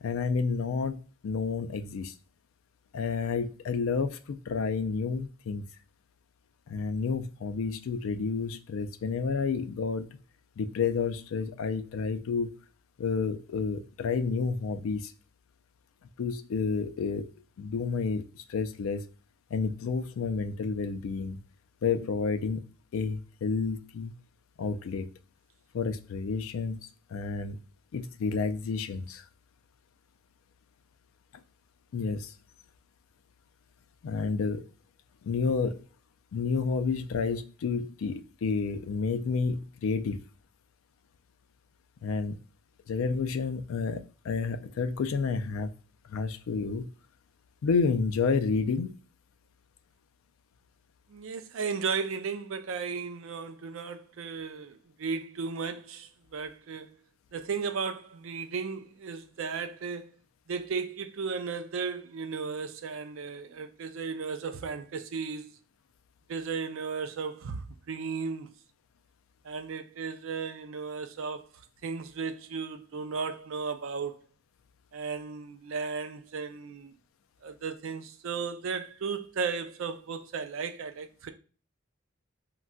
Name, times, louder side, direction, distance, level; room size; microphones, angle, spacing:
voice 1, 0.0-2.1 2.9-5.6 6.7-10.2 10.6-12.5 13.0-15.1 16.2-17.3 17.6-19.1 19.5-21.4 21.8-24.1 24.6-25.1 25.7-27.6 27.9-29.2 31.9-32.3 34.0-34.6 35.2-35.8 36.3-40.2 42.0-42.4 42.9-45.7 46.1-46.9 47.6-49.0, left 5 dB, 85° left, 0.3 m, -30 dB
voice 2, 51.1-57.0 57.3-60.1 60.5-65.6 66.3-68.5 69.4-71.4 71.8-74.2 74.9-76.9 77.4-81.3, right 5 dB, 75° right, 0.4 m, -35 dB
3.8 x 2.2 x 2.3 m
head